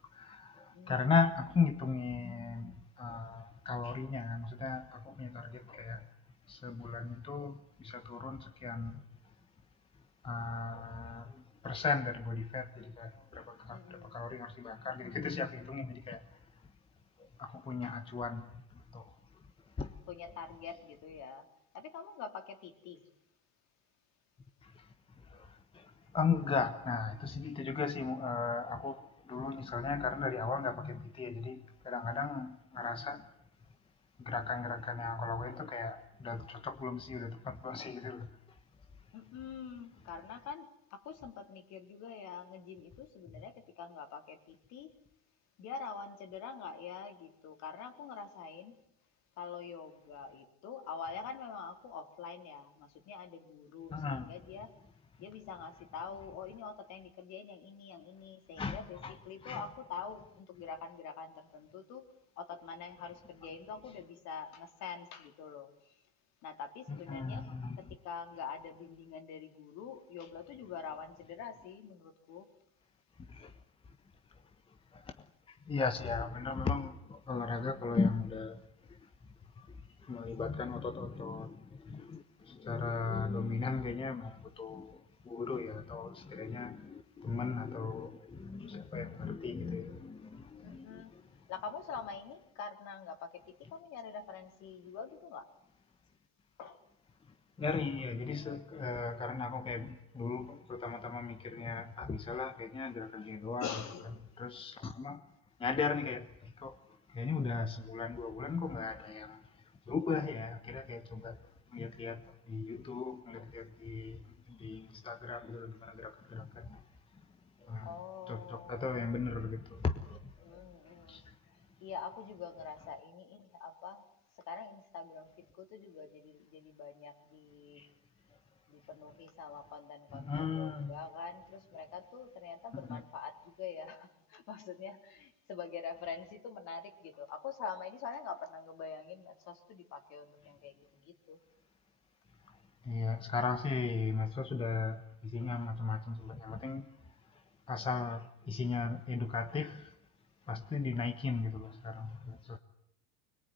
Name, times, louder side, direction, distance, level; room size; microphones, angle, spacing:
voice 1, 0.1-6.0 6.5-9.0 10.2-16.3 17.4-18.6 18.9-19.0 19.8-19.9 24.6-24.9 25.3-33.2 34.2-38.3 53.9-54.3 58.6-59.1 59.4-59.6 66.9-67.8 73.3-73.5 74.9-78.6 78.9-79.0 79.6-79.7 80.0-91.2 97.6-103.7 104.4-105.2 105.6-106.8 107.1-109.4 109.9-111.4 111.7-116.8 117.6-117.9 118.3-120.2 121.1-121.2 127.8-127.9 130.1-130.9 132.7-133.0 142.8-147.0 147.7-149.9 150.5-152.6, left 5 dB, 15° left, 1.3 m, -37 dB
voice 2, 0.7-1.2 13.7-14.2 20.1-21.5 21.7-23.0 39.1-44.9 45.6-48.8 49.4-54.8 55.2-62.1 62.4-65.9 66.4-67.5 67.8-72.5 90.6-91.1 91.5-95.5 96.6-96.8 103.6-104.2 117.8-119.2 120.4-121.3 121.8-124.1 124.5-127.8 128.7-141.4, left 6 dB, 55° left, 3.9 m, -45 dB
25.5 x 22.0 x 9.5 m
supercardioid pair, 135°, 31 cm